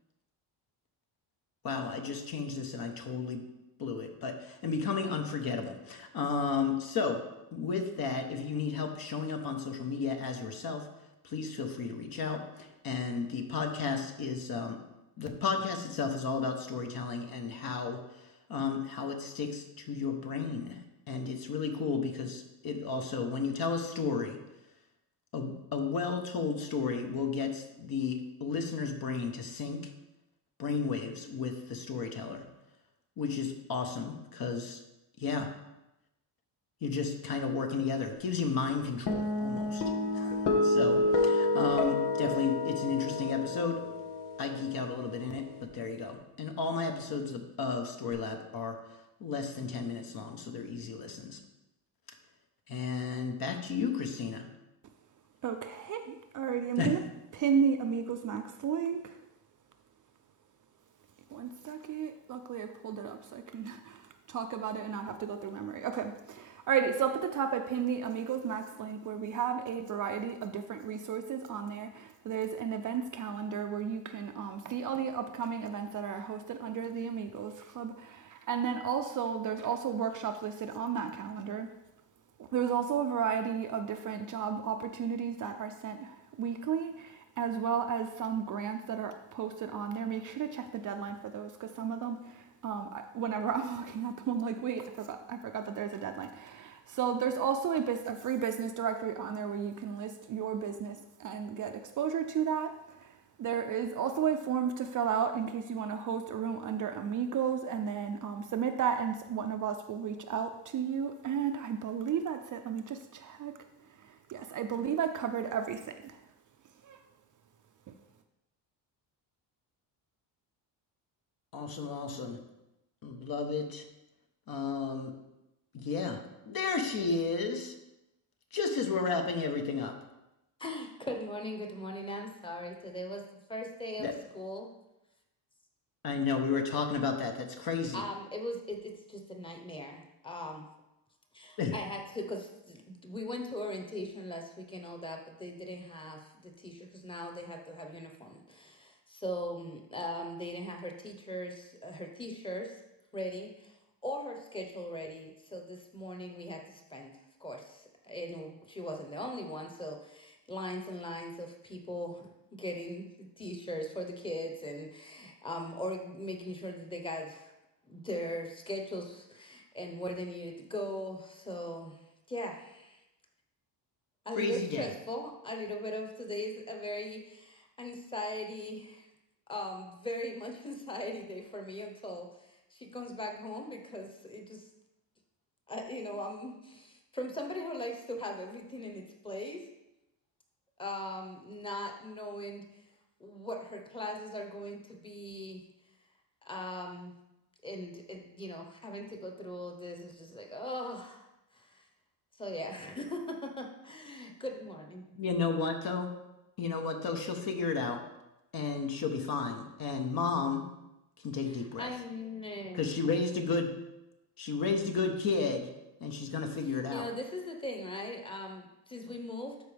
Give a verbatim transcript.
Wow, I just changed this and I totally blew it, but and becoming unforgettable. Um, so with that, if you need help showing up on social media as yourself, please feel free to reach out. And the podcast is um, the podcast itself is all about storytelling and how um, how it sticks to your brain. And it's really cool because it also, when you tell a story, a, a well-told story will get the listener's brain to sync brainwaves with the storyteller, which is awesome because, yeah, you're just kind of working together. It gives you mind control almost. So um, definitely it's an interesting episode. I geek out a little bit in it, but there you go. And all my episodes of, of Storylab are less than ten minutes long, so they're easy listens. And back to you, Christina. Okay. Alrighty, I'm going to pin the Amigos Max link. One second. Luckily, I pulled it up so I can talk about it and not have to go through memory. Okay. Alrighty, so up at the top, I pinned the Amigos Max link where we have a variety of different resources on there. There's an events calendar where you can um, see all the upcoming events that are hosted under the Amigos Club. And then also, there's also workshops listed on that calendar. There's also a variety of different job opportunities that are sent weekly, as well as some grants that are posted on there. Make sure to check the deadline for those, because some of them, um, whenever I'm looking at them, I'm like, wait, I forgot, I forgot that there's a deadline. So there's also a, bis- a free business directory on there where you can list your business and get exposure to that. There is also a form to fill out in case you want to host a room under Amigos, and then um, submit that and one of us will reach out to you. And I believe that's it. Let me just check. Yes, I believe I covered everything. Awesome, awesome. Love it. Um, yeah, there she is. Just as we're wrapping everything up. Good morning, good morning. I'm sorry. Today was the first day of that, school. I know, we were talking about that. That's crazy. Um, it was, it, it's just a nightmare. Um, I had to, because we went to orientation last week and all that, but they didn't have the teacher, because now they have to have uniform. So um, they didn't have her teachers, uh, her t-shirts ready, or her schedule ready. So this morning we had to spend, of course, you know, she wasn't the only one, so lines and lines of people getting t-shirts for the kids, and um, or making sure that they got their schedules and where they needed to go. So yeah, a Crazy little stressful. A little bit of today is a very anxiety, um, very much anxiety day for me until she comes back home, because it just, uh, you know, I'm from somebody who likes to have everything in its place. Um, not knowing what her classes are going to be, um, and, and, you know, having to go through all this is just like, oh, so yeah. Good morning. You know what, though? You know what, though? She'll figure it out, and she'll be fine, and Mom can take a deep breath, because she raised a good, she raised a good kid, and she's going to figure it out. You know, this is the thing, right? Um, since we moved,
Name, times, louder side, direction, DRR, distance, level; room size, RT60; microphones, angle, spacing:
voice 1, 1.6-3.5 3.8-7.2 7.5-10.9 11.2-14.8 15.2-24.4 25.3-29.9 30.6-32.5 33.2-34.8 35.2-35.5 36.8-39.8 40.1-40.4 40.6-43.8 44.4-48.8 49.2-51.4 52.7-54.5 56.8-56.9 121.5-122.4 123.0-123.8 124.5-125.2 125.7-127.7 128.5-130.0 134.0-134.2 136.0-138.0 141.6-141.7 174.4-174.9 205.2-206.1 206.6-208.0 208.5-210.7 211.2-211.9 212.7-213.7 214.4-215.7 216.0-217.1, left 5 dB, 50° left, 5 dB, 1.1 m, -33 dB
sound 1, 39.1-45.6, left 2 dB, 90° left, 1.5 m, -30 dB
voice 2, 55.4-57.0 57.3-59.2 61.3-64.0 64.3-81.7 82.4-102.7 103.0-103.1 103.4-113.6 114.3-116.2 116.8-117.0, right 7 dB, 45° right, 7 dB, 0.5 m, -33 dB
voice 3, 130.6-133.2 133.5-134.1 134.3-134.7 137.9-140.7 141.3-152.8 153.1-153.8 154.0-157.1 157.4-167.5 167.9-172.0 172.3-173.0 174.2-179.1 179.5-184.7 185.7-189.7 190.8-192.8 193.2-195.6 196.4-197.1 197.6-201.3 201.5-201.9 202.4-205.2 211.4-212.9 216.6-219.6, left 1 dB, 10° left, 4 dB, 1.0 m, -40 dB
12.5 x 4.6 x 3.4 m, 0.92 s
cardioid pair, 125°, 46 cm